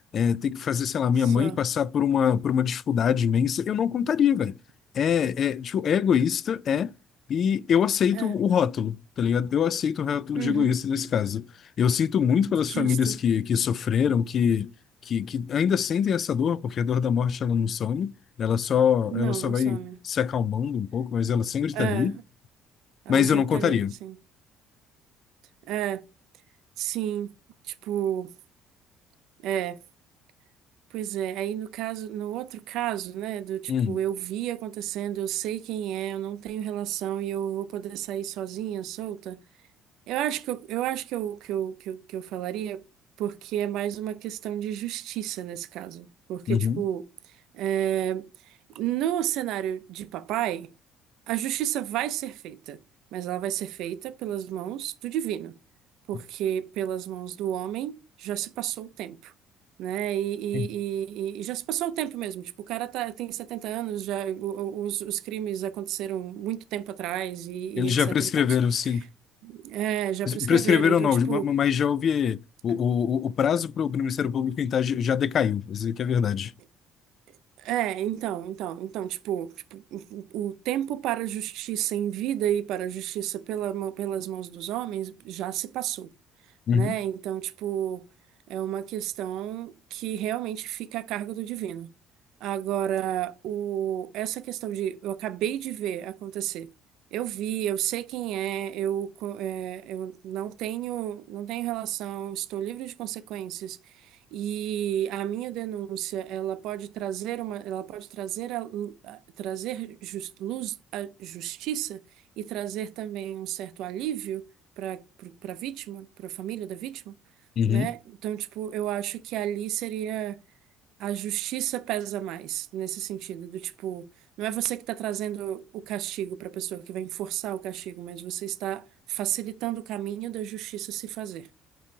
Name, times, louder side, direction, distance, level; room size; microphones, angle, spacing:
voice 1, 0.1-4.6 4.9-6.9 7.3-11.5 11.8-14.7 15.1-18.1 18.4-22.1 23.1-23.9 33.7-34.0 46.5-46.8 60.5-60.7 67.8-69.1 70.3-76.5 86.7-86.9 117.6-117.9, left 7 dB, 50° left, 0.3 m, -24 dB
voice 2, 1.2-1.6 8.1-8.3 10.3-10.7 12.7-13.2 19.1-20.0 21.7-22.2 23.1-24.2 25.7-26.0 26.8-27.3 27.6-28.3 29.4-29.8 30.9-39.4 40.1-42.8 43.2-47.1 47.5-50.7 51.3-52.8 53.1-55.6 56.1-59.3 59.8-68.4 69.4-71.5 72.7-72.8 77.6-86.1 86.7-88.0 88.5-91.9 92.4-96.7 97.1-112.0 112.4-114.4 114.8-117.1 117.7-120.4 121.0-124.1 124.4-131.5, right 11 dB, 75° right, 0.5 m, -32 dB
5.1 x 3.0 x 2.7 m
cardioid pair, 95°, 0 cm